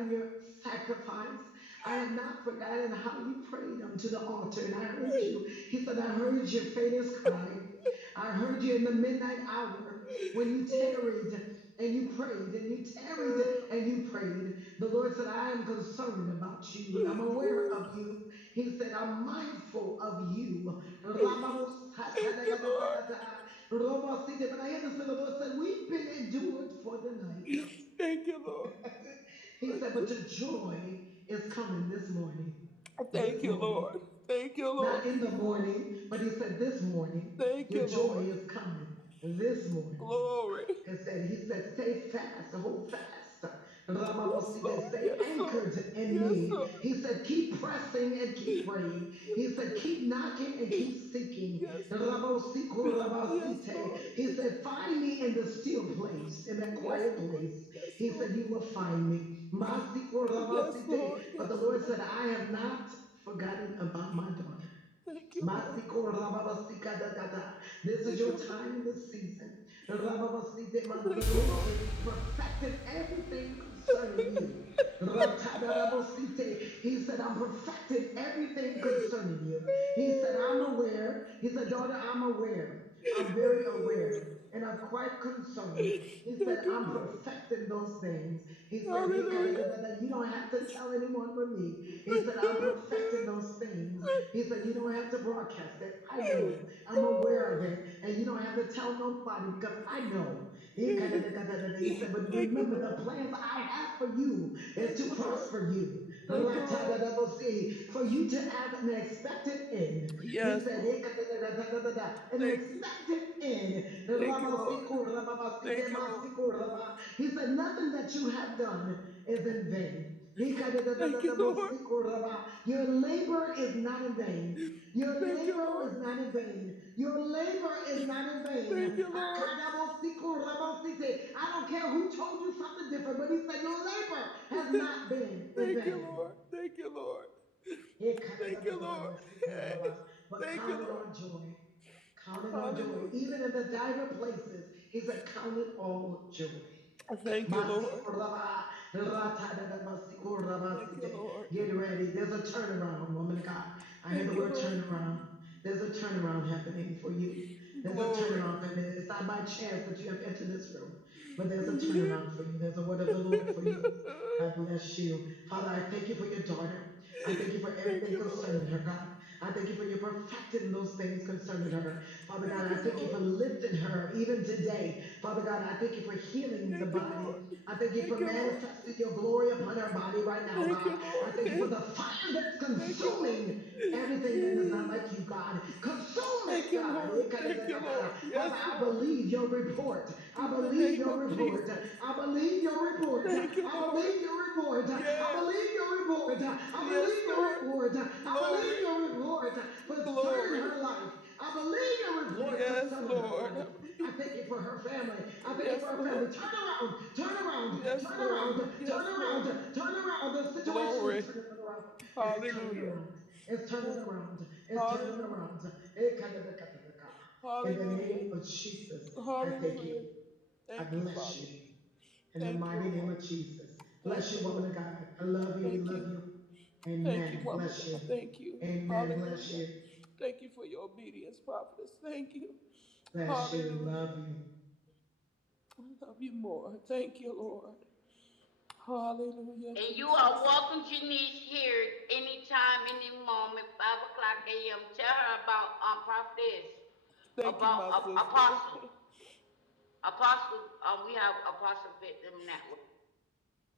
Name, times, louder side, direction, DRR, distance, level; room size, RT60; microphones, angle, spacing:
voice 1, 0.0-7.6 7.9-11.4 11.8-27.4 29.0-31.0 31.3-32.5 33.1-33.8 34.8-37.3 37.7-38.9 39.2-40.1 40.9-64.7 65.4-65.6 65.9-74.5 75.0-79.7 80.0-82.7 83.1-84.3 84.5-85.9 86.3-94.1 94.3-96.6 96.9-120.1 120.4-121.5 121.9-124.6 124.9-136.1 138.0-139.2 139.5-139.9 140.3-141.6 142.2-146.8 147.5-147.7 148.0-163.8 164.4-177.3 177.7-203.6 204.0-213.1 213.5-216.7 217.0-217.3 217.6-219.0 219.4-220.0 220.7-221.5 222.3-223.7 224.0-226.2 226.8-228.0 228.6-229.7 233.1-234.4, equal, 20° right, -3 dB, 1.1 m, -36 dB
voice 2, 10.0-10.4 10.7-11.1 13.2-13.8 16.9-17.8 21.2-21.5 22.1-23.0 27.4-28.8 29.7-30.1 33.0-34.0 34.3-35.0 37.4-38.3 40.0-40.8 44.2-45.6 46.1-46.7 48.4-48.7 49.3-49.8 50.7-50.9 51.6-52.2 52.8-53.0 53.3-54.1 56.7-57.0 57.3-57.4 57.7-58.3 60.4-61.5 65.1-65.8 68.1-68.4 71.0-71.7 73.9-74.3 74.8-74.9 75.1-75.3 75.7-76.1 78.7-79.1 79.6-80.7 83.0-84.4 85.7-87.2 88.8-89.8 90.6-90.7 91.9-93.3 94.0-94.2 96.2-96.6 96.9-97.6 100.8-101.3 101.8-103.0 104.8-105.5 106.3-107.0 110.2-111.0 112.4-112.8 114.1-115.0 115.6-116.3 120.4-120.5 121.0-121.8 124.6-124.7 125.2-126.0 127.9-128.1 128.7-129.6 134.5-134.9 135.6-137.3 137.7-137.9 138.4-139.9 140.4-141.0 141.9-142.0 142.5-143.1 147.1-148.0 150.7-151.5 154.1-154.8 157.7-158.4 161.2-162.3 163.1-164.5 167.1-167.5 167.8-168.6 171.6-171.7 172.4-173.2 176.7-177.4 178.0-178.6 180.6-181.7 182.8-183.5 183.7-185.0 186.5-189.0 190.4-191.8 193.2-194.1 194.9-195.5 196.8-197.6 198.2-198.9 199.9-200.7 202.3-204.1 205.5-206.3 207.7-209.5 210.7-211.2 212.0-213.0 213.3-213.5 213.8-214.1 214.7-215.5 217.4-218.2 219.2-220.0 220.7-221.3 222.4-223.2 224.0-224.7 225.6-226.1 227.0-229.6 230.2-232.5 233.3-234.2 235.8-237.8 238.8-240.3 247.4-248.6 249.2-249.4 252.4-252.6, equal, 5° left, 10 dB, 0.3 m, -36 dB
sound 1, 71.2-77.4, equal, 65° left, 3.1 m, -38 dB
voice 3, 239.8-246.6 247.6-248.8 250.0-252.7, left 4 dB, 90° left, 9 dB, 0.7 m, -31 dB
13.0 x 10.5 x 2.6 m, 0.94 s
head